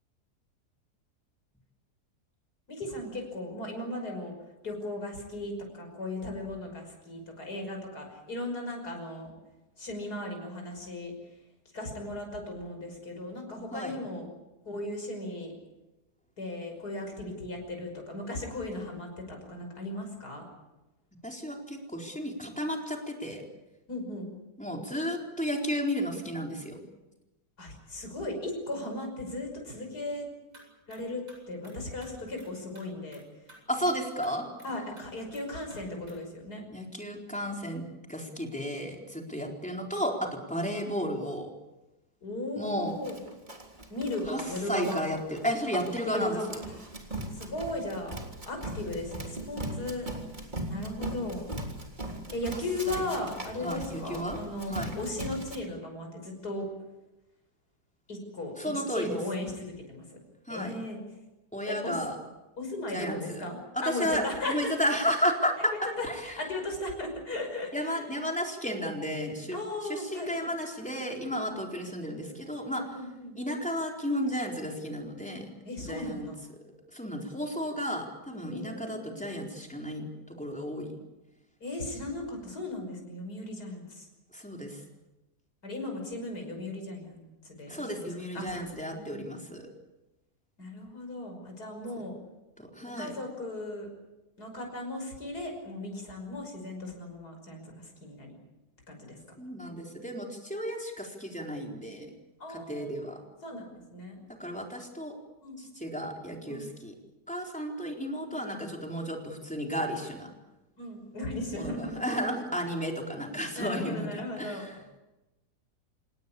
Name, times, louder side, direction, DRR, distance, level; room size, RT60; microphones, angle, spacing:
voice 1, 2.7-4.3 4.6-9.3 9.8-11.1 11.7-14.3 14.6-15.5 16.4-20.4 23.9-24.3 27.6-30.3 30.9-33.2 34.6-36.6 42.2-43.2 43.9-45.0 46.0-46.5 46.8-46.9 47.3-48.2 48.5-50.1 50.7-51.4 52.3-56.7 58.1-58.5 58.9-60.0 60.5-61.0 61.7-62.0 62.6-63.6 63.8-64.7 66.0-68.0 69.5-70.5 71.5-71.6 72.7-73.4 75.6-76.3 78.5-79.4 81.6-84.1 85.6-88.1 88.3-88.6 88.9-89.2 90.6-92.1 93.0-93.9 94.4-98.3 98.9-99.2 102.4-102.9 103.4-104.2 105.4-105.7 106.5-106.7 108.2-108.5 110.8-112.0 113.5-114.7, left 1 dB, 70° left, 3 dB, 6.3 m, -37 dB
voice 2, 21.2-23.5 24.6-26.9 33.7-34.5 36.7-37.8 38.1-41.5 42.6-43.0 44.3-46.6 52.5-52.6 52.9-53.0 53.6-54.4 54.7-54.9 58.6-59.2 60.5-60.7 61.5-62.2 62.9-63.4 63.7-66.4 67.7-72.8 73.4-75.5 75.8-76.3 76.9-81.0 84.3-84.8 87.7-89.7 92.6-93.1 99.4-102.1 102.5-103.2 104.4-105.1 105.6-106.9 107.3-110.3 111.5-114.8, equal, 5° left, 1 dB, 4.1 m, -33 dB
sound 1, 30.5-30.6 30.9-31.0 31.3-32.1 32.4-32.5 32.7-32.8 33.1-33.2 33.5-33.6 33.9-34.0 34.2-34.3 34.6-35.0 35.3-35.4 35.7-35.8 36.1-36.2, right 1 dB, 50° right, 8.6 m, -53 dB
Run, 43.0-55.6, right 1 dB, 25° right, 3.6 m, -40 dB
28.0 x 18.5 x 8.6 m, 1.0 s
omnidirectional pair, 1.8 m